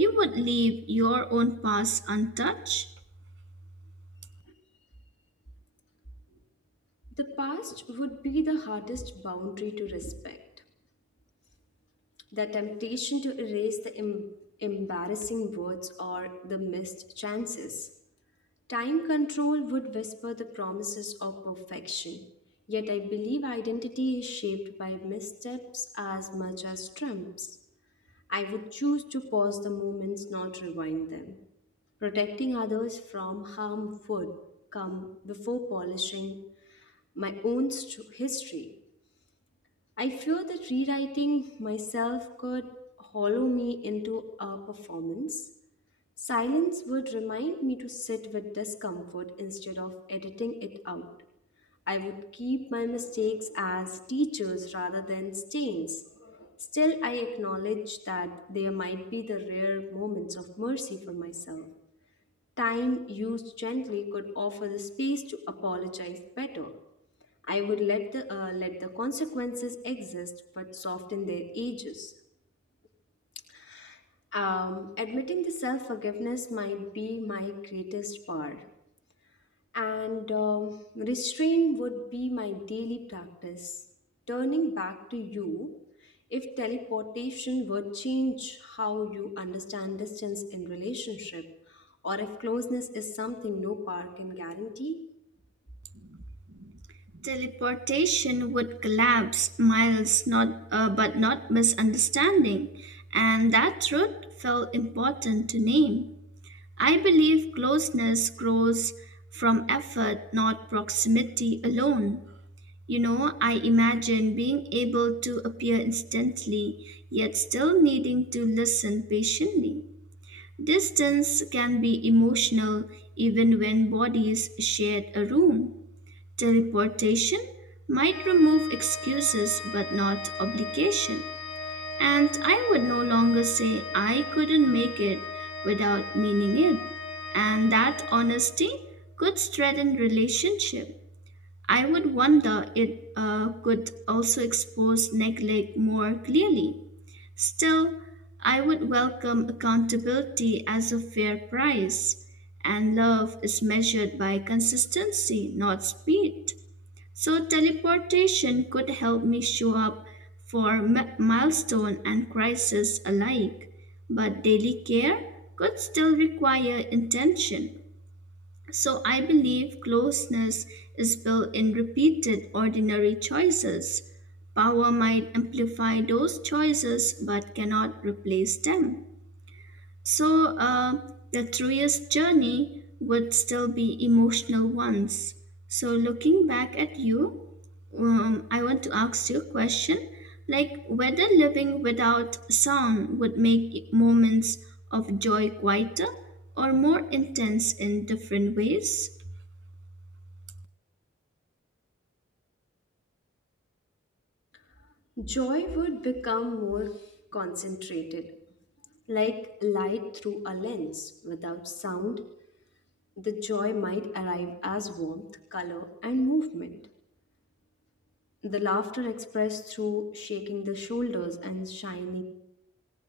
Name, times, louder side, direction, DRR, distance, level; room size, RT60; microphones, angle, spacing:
voice 1, 0.0-2.8 97.2-104.1 104.4-106.1 106.8-108.9 109.3-112.2 112.9-119.8 120.3-122.9 123.2-125.7 126.4-127.5 127.9-131.3 132.0-136.8 137.3-138.8 139.2-140.9 141.7-146.8 147.4-148.0 148.4-152.1 152.6-156.3 157.2-160.0 160.5-163.5 164.1-165.2 165.6-167.7 168.7-174.0 174.6-179.0 180.0-181.0 181.3-182.7 183.0-185.3 185.7-187.3 187.9-194.5 194.9-196.1 196.6-199.1, right 1 dB, 60° right, 13 dB, 1.5 m, -25 dB
voice 2, 7.2-10.4 12.3-14.3 14.6-17.9 18.7-22.2 22.7-27.6 28.3-31.4 32.0-34.3 34.7-36.3 37.2-38.7 40.0-42.7 43.0-45.4 46.2-51.1 51.9-61.7 62.6-66.7 67.5-72.1 73.5-74.0 74.3-78.6 79.7-83.8 84.3-85.7 86.3-95.0 205.2-207.0 207.3-208.3 209.1-212.2 213.2-215.2 215.5-216.8 218.4-222.2, left 1 dB, 65° left, 3 dB, 2.7 m, -32 dB
Organ, 128.1-138.9, left 3 dB, 25° left, 7.1 m, -37 dB
20.0 x 17.5 x 9.9 m, 0.78 s
head